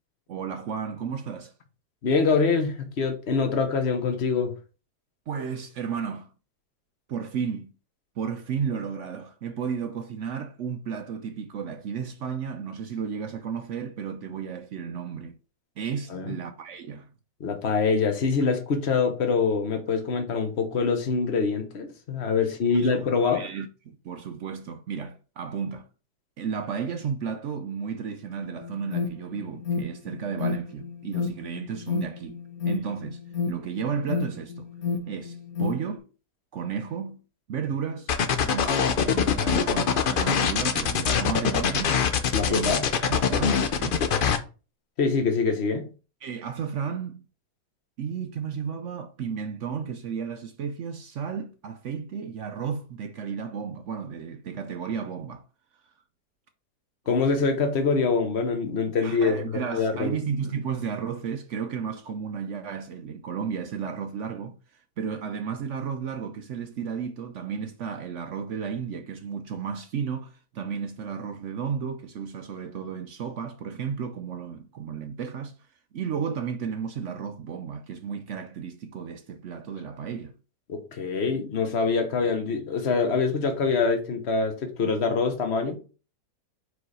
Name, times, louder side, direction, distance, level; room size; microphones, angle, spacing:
voice 1, 0.3-1.5 5.3-6.3 7.1-7.7 8.2-15.3 15.8-17.1 22.7-25.9 26.4-32.4 32.6-33.2 33.5-34.7 35.1-36.1 36.5-37.2 37.5-38.1 38.5-42.0 42.4-42.7 43.1-44.1 46.2-47.2 48.0-55.4 59.0-75.5 75.9-80.3, right 6 dB, 65° right, 0.7 m, -33 dB
voice 2, 2.0-4.5 16.1-16.4 17.4-23.4 38.3-38.5 42.3-42.8 45.0-45.9 57.1-59.4 59.7-60.1 80.7-85.8, left 4 dB, 45° left, 1.3 m, -25 dB
Alarm, 28.4-35.9, left 4 dB, 60° left, 1.6 m, -31 dB
sound 1, 38.1-44.4, left 7 dB, 75° left, 0.4 m, -23 dB
5.0 x 4.6 x 4.9 m
omnidirectional pair, 1.7 m